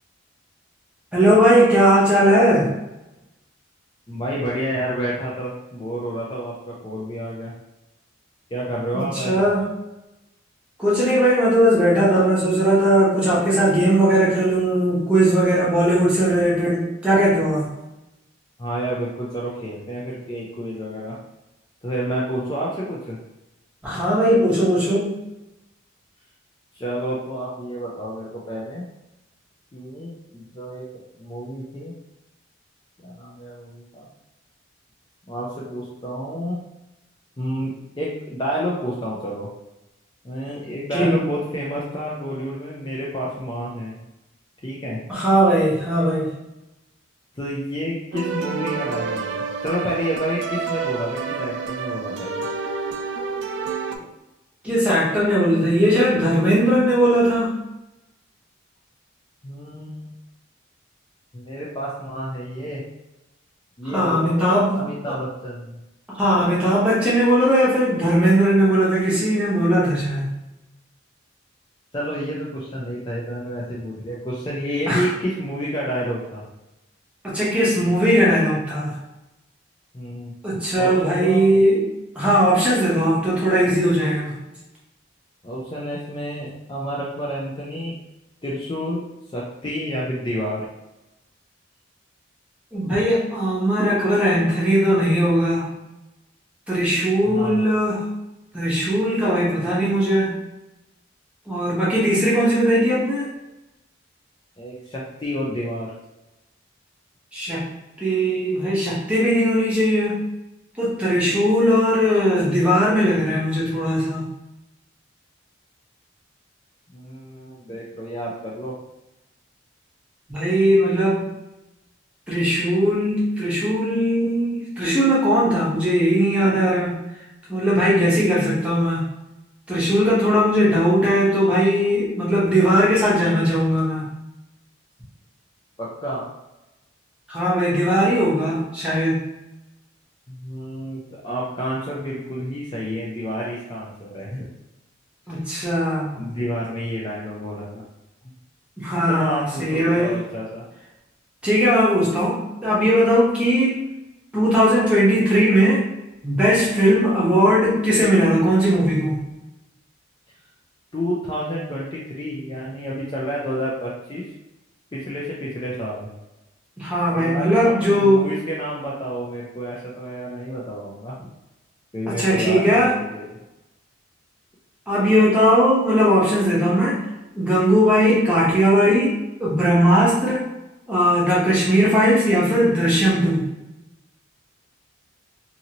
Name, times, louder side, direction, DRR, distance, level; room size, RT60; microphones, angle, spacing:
voice 1, 1.1-2.7 8.9-9.6 10.8-17.7 23.8-25.1 40.9-41.2 45.1-46.3 54.6-57.5 63.9-64.8 66.1-70.3 74.9-75.1 77.2-79.0 80.4-81.8 82.1-84.4 92.7-95.7 96.7-98.0 98.5-100.3 101.5-103.3 107.3-107.6 108.0-110.2 110.8-114.3 120.3-121.2 122.3-127.0 127.5-129.1 129.7-134.1 137.3-139.2 145.3-146.2 148.8-150.2 151.4-153.8 154.3-155.9 156.2-159.2 166.8-168.3 172.1-173.0 174.9-177.0 177.3-180.4 180.9-183.4, equal, 5° right, -7 dB, 0.8 m, -18 dB
voice 2, 4.1-7.5 8.5-9.5 18.6-21.2 21.8-23.2 26.7-28.9 29.7-30.9 31.2-32.0 33.0-34.1 35.3-36.6 37.4-39.5 40.2-44.0 44.6-45.0 47.3-52.5 54.0-54.1 59.4-60.1 61.3-62.8 63.8-65.8 71.9-76.4 79.9-80.3 80.8-81.4 85.4-88.0 88.4-90.7 92.9-93.0 97.3-97.7 104.6-105.9 116.9-118.8 135.8-136.3 140.3-144.5 145.3-145.6 146.1-147.8 149.1-150.7 160.9-164.3 164.9-166.1 167.1-171.3 171.9-173.2, equal, 25° left, -5 dB, 0.4 m, -29 dB
sound 1, 48.1-54.0, right 5 dB, 65° right, 0.3 m, -28 dB
2.7 x 2.6 x 2.8 m, 0.97 s
head